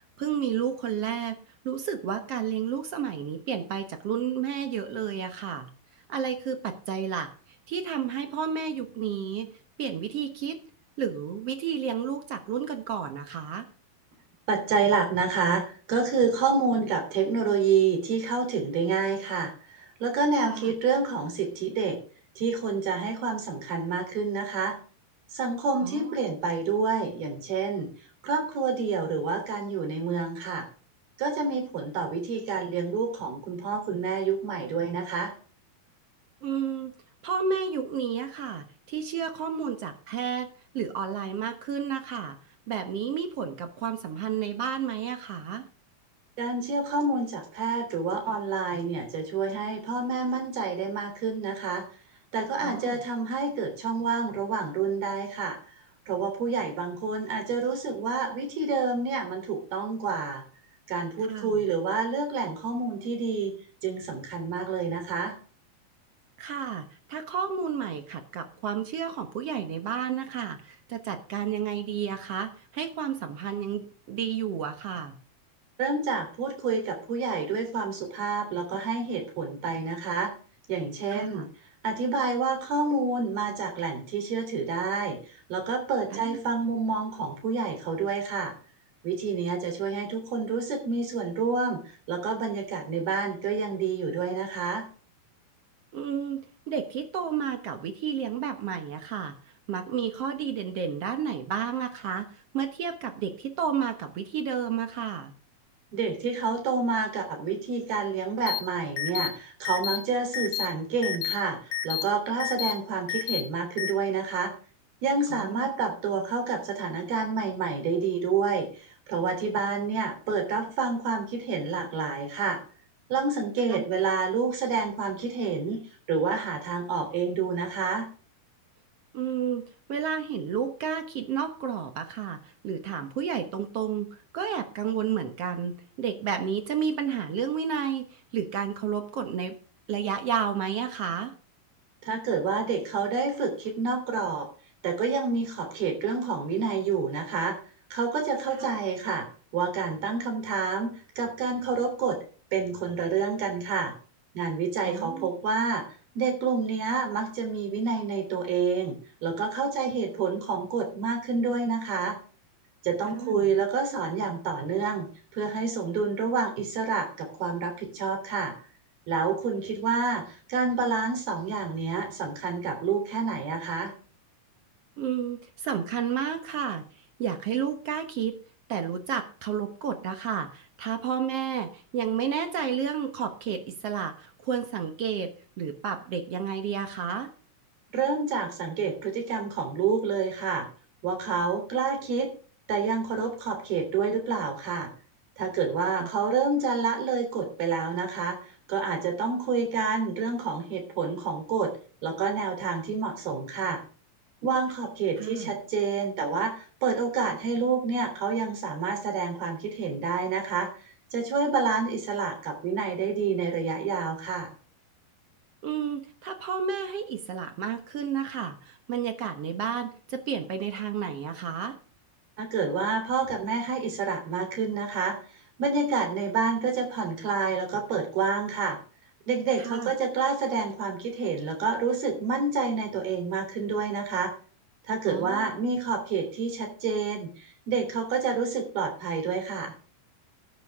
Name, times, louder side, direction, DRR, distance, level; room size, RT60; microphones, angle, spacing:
voice 1, 0.2-5.7 6.1-7.3 7.7-9.5 9.8-10.6 11.0-13.7 20.4-20.7 25.8-26.1 36.4-36.9 37.2-42.4 42.7-45.7 52.6-53.0 61.2-61.6 66.4-75.2 81.1-81.4 86.1-86.4 95.9-99.4 99.7-105.3 115.3-115.7 123.7-123.8 129.1-139.6 139.9-141.4 148.6-148.7 154.9-155.3 163.0-163.5 175.0-176.8 177.2-178.4 178.7-187.3 196.0-196.1 205.2-205.5 215.6-221.8 229.6-229.9 235.1-235.5, right 8 dB, 65° right, 8 dB, 1.5 m, -31 dB
voice 2, 14.5-22.0 22.4-24.8 25.3-27.9 28.2-30.7 31.2-35.3 46.4-51.8 52.3-55.6 56.1-60.4 60.9-63.6 63.8-65.4 75.8-80.3 80.7-81.5 81.8-88.5 89.0-91.8 92.1-94.9 105.9-114.5 115.0-122.6 123.1-125.8 126.1-128.1 142.0-144.5 144.8-147.6 147.9-149.3 149.5-152.2 152.5-153.9 154.4-155.8 156.2-159.0 159.2-162.2 162.8-165.1 165.3-168.6 169.1-173.9 187.9-190.7 191.0-192.3 192.7-194.9 195.4-198.4 198.7-201.7 202.0-203.8 204.4-210.7 211.1-214.5 222.4-225.2 225.6-228.8 229.3-234.3 234.9-239.7, right 5 dB, 85° right, 5 dB, 5.4 m, -28 dB
sound 1, 108.5-108.6 109.0-109.3 109.6-110.0 110.3-110.7 111.0-111.3 111.7-112.0 112.4-112.7 113.1-113.4 113.8-113.9, left 11 dB, 45° left, 1.9 m, -29 dB
14.5 x 11.0 x 3.6 m, 0.39 s
omnidirectional pair, 4.3 m